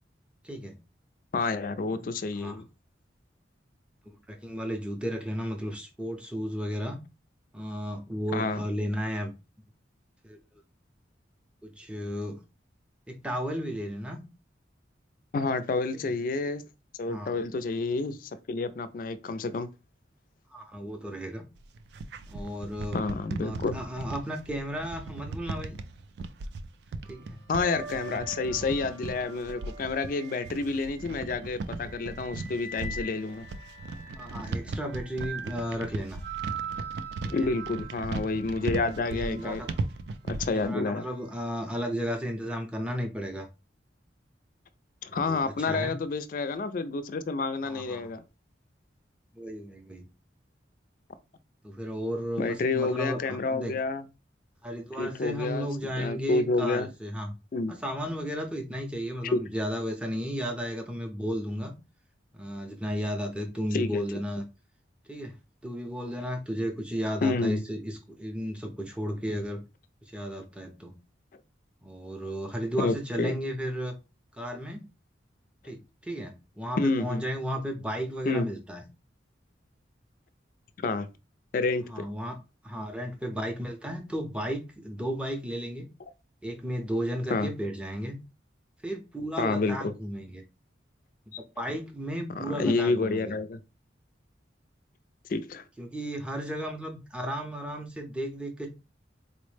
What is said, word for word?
ठीक है। हाँ यार वो तो चाहिए ही। हाँ, तो ट्रैकिंग वाले जूते रख लेना, मतलब स्पोर्ट्स शूज वगैरह, अ, वो हाँ। अ, लेना है। फिर कुछ एक टावल भी ले लेना। हाँ टॉवेल चाहिए। चलो हाँ टॉवेल तो चाहिए ही सबके लिए, अपना अपना एक कम से कम। हाँ हाँ, वो तो रहेगा। और हाँ अ, अ, बिल्कुल। अ, अपना कैमरा मत भूलना भाई। ठीक है। हाँ यार कैमरा, सही सही याद दिलाया मेरे को, कैमरा की एक बैटरी भी लेनी थी, मैं जाके पता कर लेता हूँ, उसके भी टाइम से ले लूंगा। हाँ हाँ, एक्स्ट्रा बैटरी भी अ, रख लेना। बिल्कुल हाँ हाँ, वही मुझे याद आ गया, ताकि कैमरा का एकाएक। अच्छा याद कैमरा का दिलाया। मतलब अ, अलग जगह से इंतजाम करना नहीं पड़ेगा। हाँ तो हाँ अपना अच्छा है। रहेगा तो बेस्ट रहेगा ना, फिर दूसरे से मांगना हाँ नहीं हाँ, रहेगा। वही वही वही। तो फिर और मस- बैटरी हो गया, मतलब कैमरा अ, हो देख, गया। हरिद्वार एक से हो हम गया, लोग जाएंगे शूज हो गया। कार से। हाँ हम्म, हाँ, सामान वगैरह तो इतना ही चाहिए, मतलब ठीक। ज्यादा वैसा नहीं है। याद आएगा तो मैं बोल दूंगा। अ, जितना याद आता है तुम भी ठीक है बोल ठीक देना। है। ठीक है। तू भी बोल देना तुझे कुछ याद आता है, हम्म। इस इसको इन सबको छोड़ के अगर कुछ याद आता है तो। और हरिद्वार से ओके। चलेंगे फिर कार में। ठीक ठीक है। वहां पे हम्म पहुंच हम्म जाएंगे, वहां पे बाइक वगैरह हम्म। मिलता है। हाँ रेंट हाँ पे। वहाँ, हाँ रेंट पे बाइक मिलता है, तो बाइक, दो बाइक ले लेंगे। एक में दो जन करके हाँ बैठ जाएंगे। फिर पूरा हाँ लद्दाख बिल्कुल। घूमेंगे, मतलब बाइक में पूरा हाँ ये लद्दाख भी बढ़िया घूमेंगे। रहेगा। ठीक है। क्योंकि हर जगह मतलब आराम आराम से देख देख के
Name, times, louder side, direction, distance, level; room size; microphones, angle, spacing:
voice 1, 0.4-0.8 2.4-2.6 4.1-7.0 7.5-9.3 10.2-10.4 11.6-12.4 13.1-14.2 15.9-16.1 17.1-17.4 20.5-21.4 22.3-23.0 23.4-25.8 27.1-27.4 28.1-28.2 34.2-36.2 37.2-37.3 38.6-38.7 39.1-39.8 40.5-43.5 45.1-45.9 47.6-48.1 49.3-50.0 51.6-53.7 54.6-57.3 57.7-61.7 62.3-64.4 65.1-65.3 65.6-69.6 70.1-71.0 71.8-73.9 74.3-74.8 75.6-78.8 81.9-82.4 82.6-85.9 86.4-88.2 88.8-90.4 91.6-93.4 95.8-98.7, equal, 5° right, 0.5 m, -34 dB
voice 2, 1.3-2.6 8.3-8.6 15.3-16.6 17.0-19.7 22.9-23.8 27.5-33.5 37.3-39.6 40.3-41.0 45.0-48.2 52.4-54.1 55.0-55.7 56.0-56.9 57.5-57.7 59.3-59.4 63.7-64.0 67.2-67.6 72.8-73.4 76.8-77.2 78.3-78.5 80.8-81.1 81.5-82.1 87.3-87.5 89.4-89.9 92.4-93.6 95.3-95.6, left 3 dB, 45° left, 0.3 m, -29 dB
sound 1, 21.6-40.7, right 3 dB, 60° right, 0.3 m, -37 dB
sound 2, 27.0-31.4 31.9-39.9 41.0-41.2, right 4 dB, 90° right, 0.8 m, -43 dB
4.1 x 2.0 x 3.1 m
head